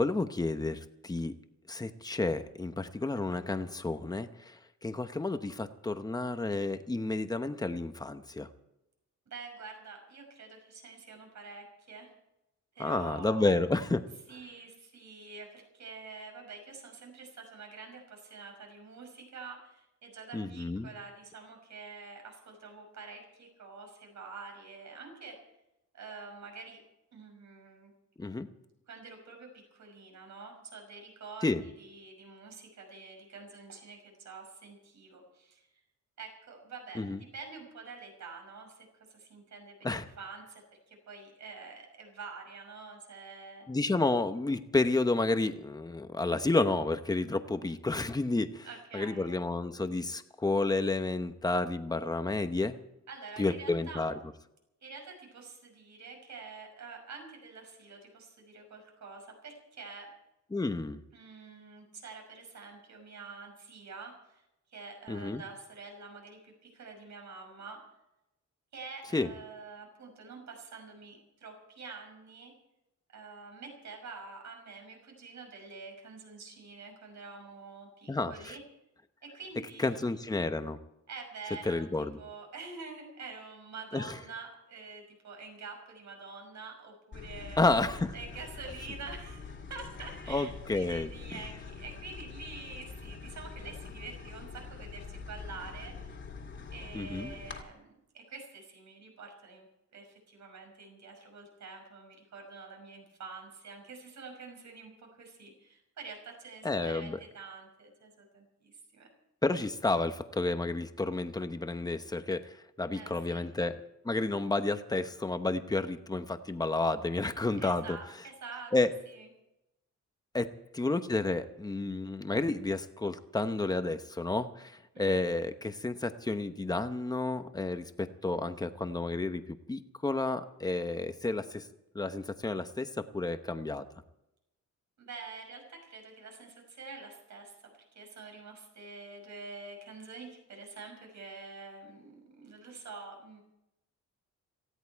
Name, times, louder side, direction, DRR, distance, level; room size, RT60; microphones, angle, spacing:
voice 1, 0.0-1.3 1.7-8.5 12.8-14.0 20.3-20.9 28.2-28.5 31.4-31.6 37.0-37.2 39.8-40.1 43.7-48.7 48.9-52.8 53.4-54.1 60.5-61.0 65.1-65.4 69.1-69.3 78.1-78.5 79.8-80.8 81.7-82.2 83.9-84.2 87.6-88.1 90.3-91.1 96.9-97.4 106.6-107.2 109.4-113.8 114.0-118.0 118.7-118.9 120.3-120.5 120.7-129.4 129.7-131.7 131.9-133.8, left 2 dB, 10° left, 9 dB, 0.9 m, -31 dB
voice 2, 9.3-12.1 12.7-13.5 14.3-25.4 25.9-26.8 27.1-27.9 28.9-35.8 36.2-37.0 37.3-40.6 40.9-43.7 48.6-49.4 53.1-54.1 54.8-60.1 61.1-67.8 68.7-72.5 73.1-78.6 79.2-80.1 81.1-81.9 82.2-87.6 87.9-96.2 96.7-99.7 99.9-104.9 105.2-109.1 112.9-113.5 117.6-118.7 119.1-119.3 124.9-125.2 135.0-143.4, right 4 dB, 65° right, 2 dB, 5.7 m, -47 dB
sound 1, 87.1-97.6, left 5 dB, 40° left, 2.2 m, -45 dB
18.5 x 16.0 x 4.6 m, 0.87 s
wide cardioid pair, 170°, 31 cm